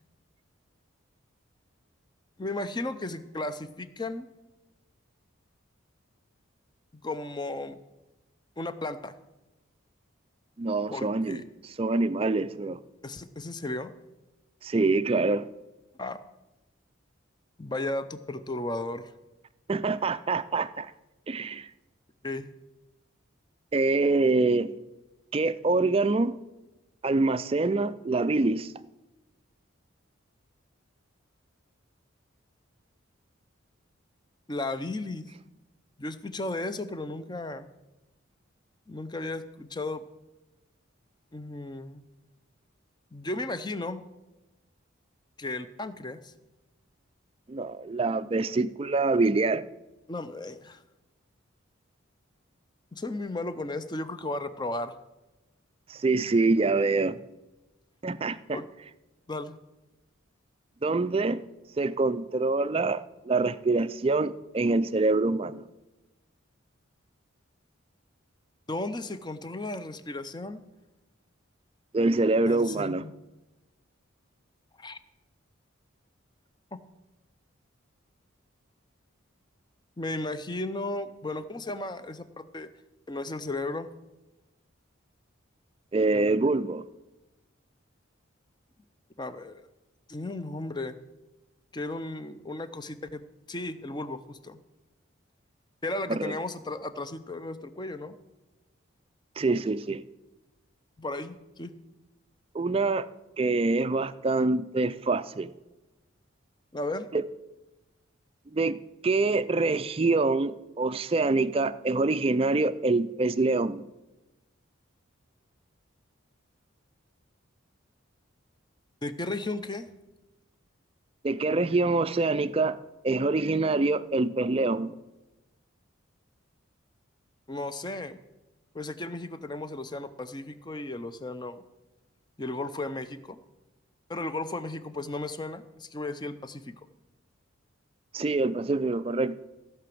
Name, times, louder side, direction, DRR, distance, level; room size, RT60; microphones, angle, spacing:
voice 1, 2.4-4.3 6.9-7.8 8.6-9.2 10.9-11.4 13.0-13.9 16.0-16.2 17.6-19.1 22.2-22.5 34.5-35.3 36.0-37.7 38.9-40.0 41.3-42.0 43.1-44.1 45.4-46.3 50.1-50.8 52.9-54.9 58.5-58.7 59.3-59.6 68.7-70.6 72.5-73.2 74.8-75.0 76.7-76.8 80.0-82.7 83.1-83.9 89.2-89.6 90.1-91.0 91.7-93.2 93.5-94.6 95.8-98.2 101.0-101.8 106.7-107.1 119.0-119.9 127.5-128.2 128.7-131.6 132.4-133.4 134.1-136.8, left 2 dB, 20° left, 12 dB, 0.5 m, -35 dB
voice 2, 10.6-12.8 14.6-15.5 19.7-20.9 21.3-21.7 23.7-24.7 25.3-26.4 27.0-28.7 47.5-49.6 55.9-57.2 58.0-58.6 60.8-61.4 61.8-65.6 71.9-73.1 85.9-86.9 96.1-96.3 99.4-100.0 102.5-103.1 103.4-105.5 107.1-107.2 108.5-113.8 121.2-122.8 123.0-124.9 138.1-139.4, right 3 dB, 25° right, 15 dB, 0.4 m, -25 dB
15.0 x 5.9 x 7.7 m, 1.0 s
head